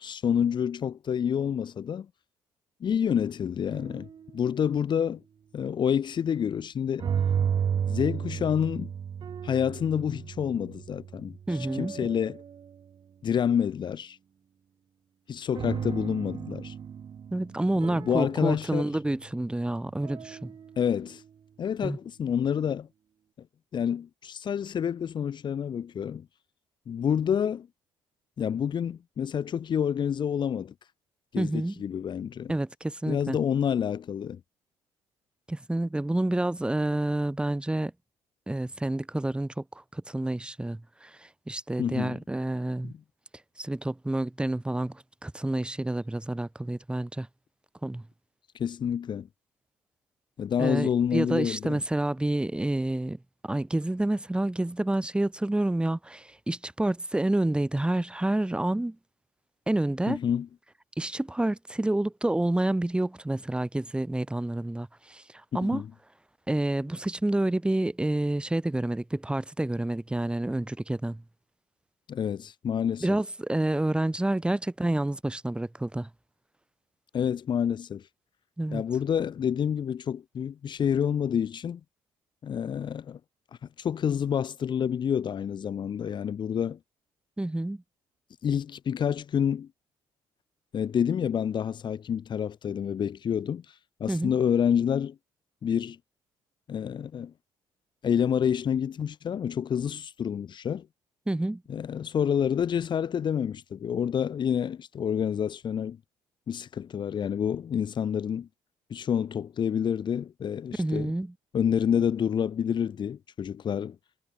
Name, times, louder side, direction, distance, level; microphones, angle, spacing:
voice 1, 0.0-2.1 2.8-4.1 4.3-5.2 5.5-7.1 7.9-8.9 9.4-11.4 11.7-12.4 13.2-14.2 15.3-16.7 18.1-18.9 20.8-21.2 21.6-22.9 23.7-26.3 26.9-27.7 28.4-30.7 31.3-32.5 33.1-34.4 41.8-42.2 42.8-42.9 48.6-49.3 50.4-51.8 60.1-60.5 65.6-65.9 72.1-73.1 77.1-78.0 78.7-81.8 82.4-83.2 83.8-86.8 88.4-89.7 90.7-93.6 94.0-95.2 95.6-96.0 96.7-97.3 98.0-100.9 101.7-106.0 106.5-108.5 108.9-111.1 111.5-114.0, left 8 dB, 50° left, 2.4 m, -28 dB
sound 1, 3.7-4.4 7.0-12.9 15.5-21.2, right 8 dB, 50° right, 2.1 m, -34 dB
voice 2, 11.5-12.0 17.3-20.5 21.8-22.0 31.4-31.8 32.5-33.4 35.5-37.9 38.5-42.9 43.6-47.3 47.8-48.0 50.6-53.2 53.4-59.0 59.7-60.2 61.0-65.2 65.5-65.8 66.5-71.2 73.0-76.1 78.6-78.8 87.4-87.8 94.1-94.4 101.3-101.6 110.8-111.3, right 1 dB, 10° right, 4.0 m, -28 dB
cardioid pair, 85°, 10 cm